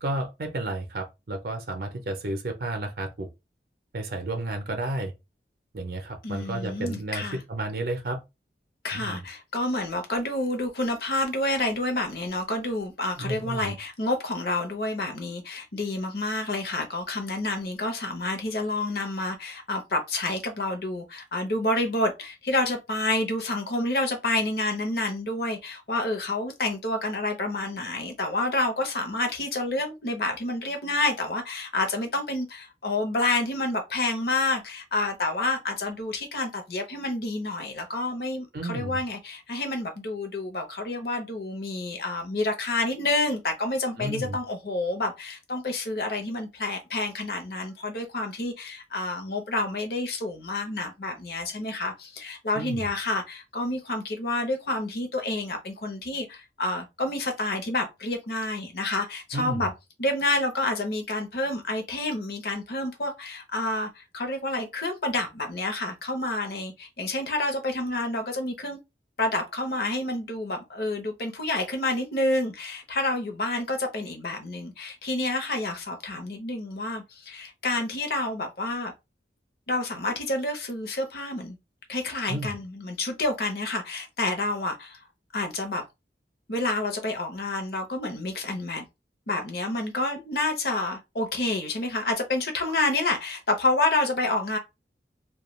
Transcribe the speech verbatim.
ก็ไม่เป็นไรครับ เราก็สามารถที่จะซื้อเสื้อผ้าราคาถูกไปใส่ร่วมงานก็ได้ อย่างเงี้ยครับ อืมันก็จะเป็นม คแนว่คิดะ ประมาณนี้เลยครับ อคื่ะ ม ก็เหมือนแบบก็ดู ดูคุณภาพด้วยอะไรด้วยแบบนี้เนาะ ก็ดู อ่า เอขาเรียกว่าอะไร ืม ๆ งบของเราด้วยแบบนี้ ดีมาก ๆ เลยค่ะ ก็คำแนะนำนี้ก็สามารถที่จะลองนำมา อ่า ปรับใช้กับเราดู อ่า ดูบริบทที่เราจะไป ดูสังคมที่เราจะไปในงานนั้น ๆ ด้วยว่า เออ เขาแต่งตัวกันอะไรประมาณไหน แต่ว่าเราก็สามารถที่จะเลือกในแบบที่มันเรียบง่าย แต่ว่าอาจจะไม่ต้องเป็น โอ้โฮ แบรนด์ที่มันแบบแพงมาก อ่า แต่ว่าอาจจะดูที่การตัดเย็บให้มันดีหน่อย แล้วก็ไม่ อืเขาเรียกว่าม ไง ให้มันแบบดู ดูแบบ เขาเรียกว่าดูมี อ่า มีราคานิดหนึ่ง แต่ก็ไม่จำอเป็ืนที่จะต้อม ง โอ้โฮ แบบต้องไปซื้ออะไรที่มันแพลง แพงขนาดนั้น เพราะด้วยความที่ อ่า งบเราไม่ได้สูงมากนักแบบเนี้ย ใช่ไหมคะ แล้วทีเนี้ยอืม ค่ะ ก็มีความคิดว่า ด้วยความที่ตัวเองอะเป็นคนที่ อ่า ก็มีสไตล์ที่แบบเรียบง่ายนะคะ อืชอบแบบม เรียบง่าย แล้วก็อาจจะมีการเพิ่มไอเทม มีการเพิ่มพวก อ่า เขาเรียกว่าอะไร เครื่องประดับแบบเนี้ยค่ะ เข้ามาใน อย่างเช่น ถ้าเราจะไปทำงาน เราก็จะมีเครื่องประดับเข้ามาให้มันดูแบบ เออ ดูเป็นผู้ใหญ่ขึ้นมานิดหนึ่ง ถ้าเราอยู่บ้านก็จะเป็นอีกแบบหนึ่ง ทีเนี้ยค่ะ อยากสอบถามนิดหนึ่งว่า การที่เราแบบว่า เราสามารถที่จะเลือกซื้อเสื้อผ้าเหมือนคล้าอืย ๆ กัน ม เหมือนชุดเดียวกันเนี่ยค่ะ แต่เราอะอาจจะแบบ เวลาเราจะไปออกงาน เราก็เหมือน Mix and Match แบบเนี้ย มันก็น่าจะโอเคอยู่ใช่ไหมคะ อาจจะเป็นชุดทำงานนี่แหละ แต่เพราะว่าเราจะไปออกงาน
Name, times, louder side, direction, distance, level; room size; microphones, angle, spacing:
voice 1, 0.0-3.3 3.9-5.1 5.7-8.2 8.9-9.2 13.2-13.8 38.5-39.0 44.0-44.4 52.6-52.9 59.3-59.7 82.3-82.5, right 2 dB, 55° right, 0.5 m, -32 dB
voice 2, 6.2-7.4 8.8-59.7 60.0-68.8 69.2-78.9 79.7-81.6 81.9-85.0 85.3-85.8 86.5-88.8 89.3-94.6, left 2 dB, 60° left, 0.7 m, -29 dB
2.2 x 2.2 x 3.0 m
head